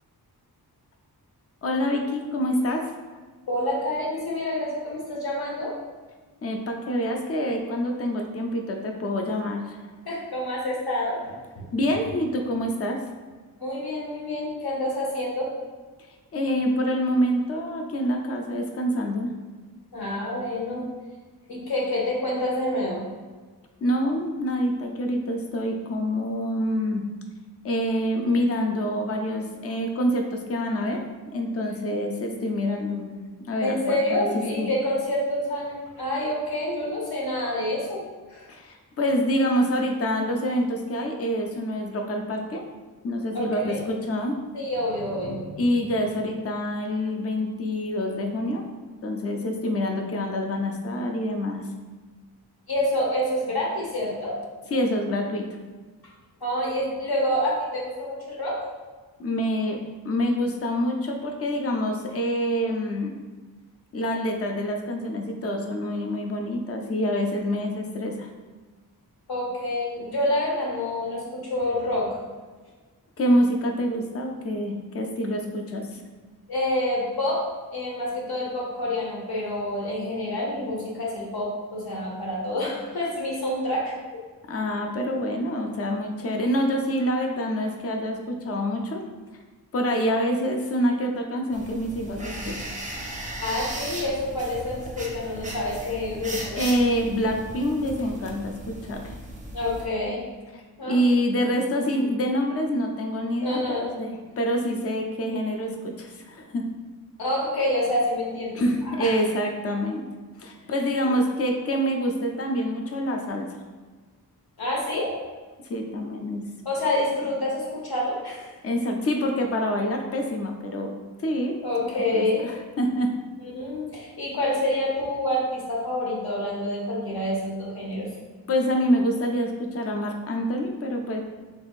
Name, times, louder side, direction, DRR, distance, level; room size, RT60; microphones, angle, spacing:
voice 1, 1.6-2.8 6.4-9.8 11.7-13.0 16.3-19.3 23.8-27.0 27.6-33.1 33.5-34.7 38.5-42.6 43.0-44.4 45.6-48.6 49.0-51.7 54.7-55.4 59.2-59.8 60.0-63.1 63.9-68.3 73.2-75.9 84.5-89.0 89.7-92.7 96.5-99.1 100.9-106.6 108.6-110.0 110.4-113.5 115.7-116.4 118.6-120.9 121.2-121.5 121.8-123.1 128.5-131.2, equal, 40° left, 3 dB, 0.4 m, -26 dB
voice 2, 3.5-5.7 10.0-11.3 13.6-15.5 19.9-20.8 21.5-23.0 33.6-38.0 38.3-38.5 43.3-43.8 44.5-45.6 52.7-54.4 56.4-58.6 69.3-72.1 76.5-77.4 77.7-83.9 93.4-96.6 99.5-100.2 100.8-101.0 103.4-103.9 107.2-109.1 114.6-115.1 116.6-118.5 121.6-122.5 123.4-128.1, left 1 dB, 65° left, -4 dB, 1.0 m, -27 dB
sound 1, 91.5-99.9, right 1 dB, 20° right, 0.5 m, -37 dB
3.4 x 3.4 x 2.4 m, 1.4 s
wide cardioid pair, 135°, 39 cm